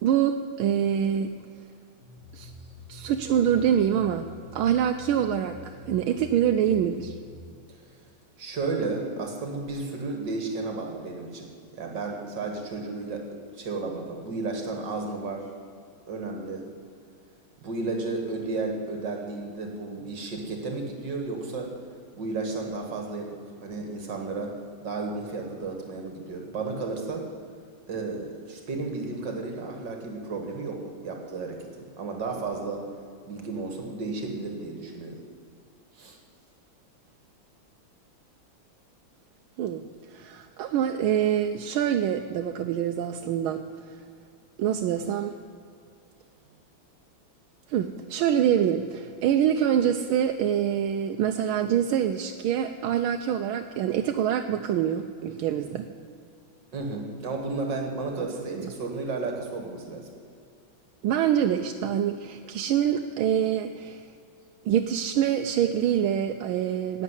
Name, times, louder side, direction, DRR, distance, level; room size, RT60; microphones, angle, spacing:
voice 1, 0.0-1.3 2.3-2.5 2.9-7.1 39.6-39.8 40.1-43.6 44.6-45.3 47.7-55.9 58.2-58.3 61.0-64.0 64.7-67.0, right 9 dB, 90° right, 5 dB, 1.5 m, -25 dB
sound 1, 2.0-7.3, left 3 dB, 65° left, 3.9 m, -46 dB
voice 2, 8.4-13.3 13.5-15.5 16.1-16.6 17.6-21.7 22.1-24.6 24.8-27.3 27.9-32.8 33.2-35.2 35.9-36.2 56.7-60.1, right 3 dB, 60° right, 3 dB, 2.2 m, -33 dB
12.0 x 8.6 x 9.7 m, 2.3 s
omnidirectional pair, 2.2 m